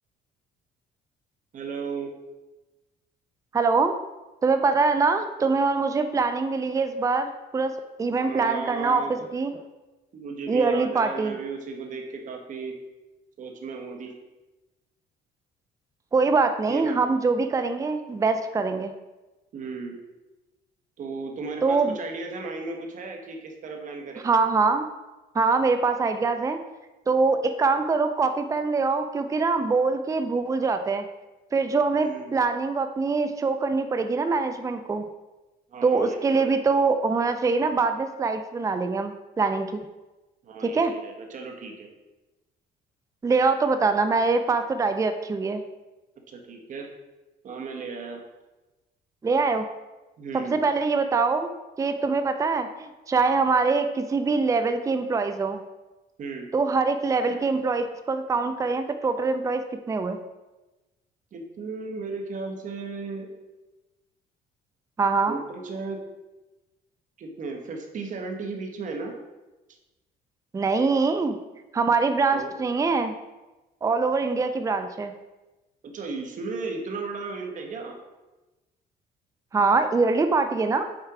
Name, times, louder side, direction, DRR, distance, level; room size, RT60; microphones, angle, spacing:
voice 1, 1.5-2.1 8.1-9.1 10.1-12.7 13.4-14.1 16.7-17.0 19.5-20.0 21.0-24.2 31.9-32.3 35.7-36.5 40.4-41.9 46.3-46.9 47.4-48.2 50.2-50.6 56.2-56.5 57.2-57.4 61.3-63.3 65.3-66.0 67.2-69.1 72.3-72.5 75.8-78.0, right 4 dB, 50° right, 3 dB, 1.5 m, -35 dB
voice 2, 3.5-3.9 4.4-9.6 10.5-11.4 16.1-18.9 21.6-21.9 24.2-24.9 25.3-26.6 27.1-31.1 31.5-35.1 35.8-39.8 40.6-40.9 43.2-45.6 49.2-49.7 50.5-51.5 51.8-55.6 56.5-60.2 65.0-65.4 70.5-71.4 71.7-73.2 73.8-75.1 79.5-80.8, right 4 dB, 20° right, 8 dB, 0.5 m, -24 dB
6.6 x 4.6 x 6.1 m, 1.1 s
cardioid pair, 110°, 17 cm